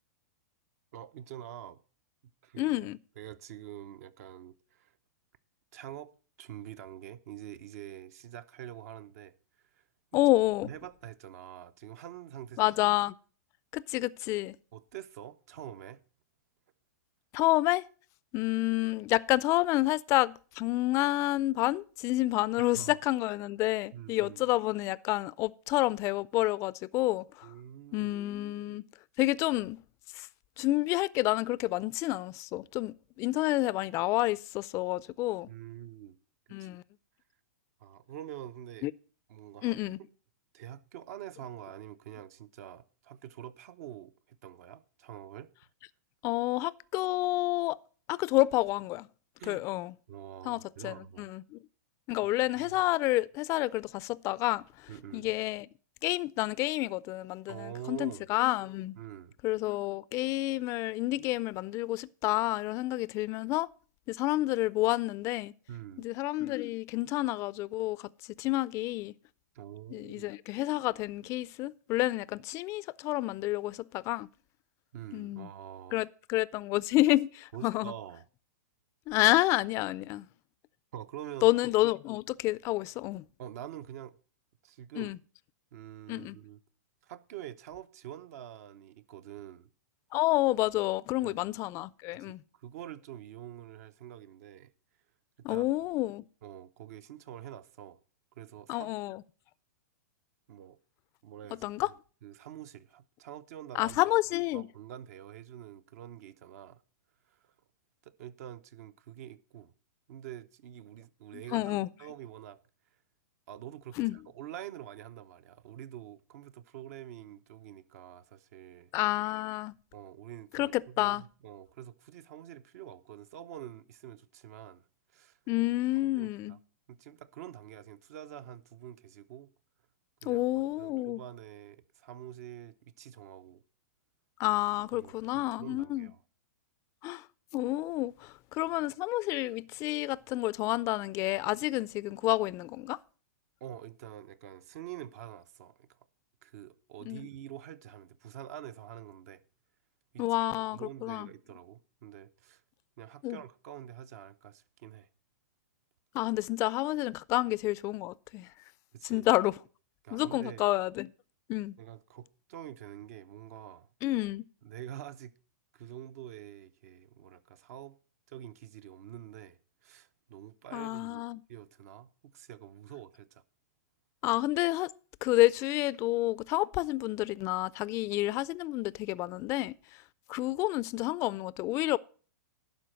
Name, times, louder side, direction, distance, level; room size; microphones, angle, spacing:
voice 1, 0.9-1.8 2.2-2.9 3.2-5.0 5.7-9.3 9.7-10.2 10.6-12.7 14.7-16.0 22.6-23.0 23.9-24.5 27.4-28.1 35.5-36.2 36.6-36.7 37.8-38.9 39.3-39.8 40.5-45.5 49.4-49.6 50.1-51.3 52.2-52.8 54.9-55.3 57.5-58.2 59.0-59.4 65.7-66.0 69.5-70.3 74.9-76.0 77.5-78.2 80.9-81.5 83.4-84.2 84.6-85.1 85.7-86.6 87.0-89.7 91.2-91.5 92.1-94.7 95.4-95.7 96.4-98.0 98.3-98.9 100.5-100.8 101.2-101.9 102.2-104.0 104.5-106.8 107.3-107.5 108.0-109.7 110.1-112.6 113.5-118.9 119.9-125.4 126.0-126.6 126.9-129.5 130.2-130.4 130.8-133.6 134.9-136.2 143.6-146.0 146.4-149.4 150.1-152.6 153.0-155.1 158.9-159.3 160.0-160.7 161.8-163.9 164.6-165.4 165.7-168.0 168.3-171.2 171.5-173.4, right 11 dB, 60° right, 0.7 m, -46 dB
voice 2, 2.6-3.0 10.1-10.7 12.6-13.1 13.7-14.6 17.3-17.8 18.3-27.5 27.9-28.8 29.2-29.8 30.1-30.3 30.6-35.5 36.5-36.8 38.8-38.9 39.6-40.0 46.2-47.8 48.1-49.1 49.5-49.9 50.4-51.6 52.1-55.7 56.0-59.0 59.4-63.7 64.1-65.5 66.0-68.1 68.4-69.1 69.9-74.3 75.1-75.5 75.9-77.9 79.1-80.2 81.4-83.2 85.0-85.2 86.1-86.4 90.1-92.4 95.4-96.2 98.7-99.2 101.6-101.9 103.7-104.7 111.3-111.9 114.0-114.1 118.9-119.7 120.5-121.2 125.5-126.6 130.3-131.2 134.4-136.1 137.0-137.3 137.5-143.0 147.1-147.3 150.2-151.3 153.2-153.4 156.1-158.5 159.0-159.5 160.1-161.1 161.5-161.8 164.0-164.4 170.7-171.4 174.2-174.9 175.2-179.7 180.3-182.0, left 18 dB, 30° left, 0.4 m, -29 dB
11.5 x 4.4 x 7.5 m
hypercardioid pair, 130°, 9 cm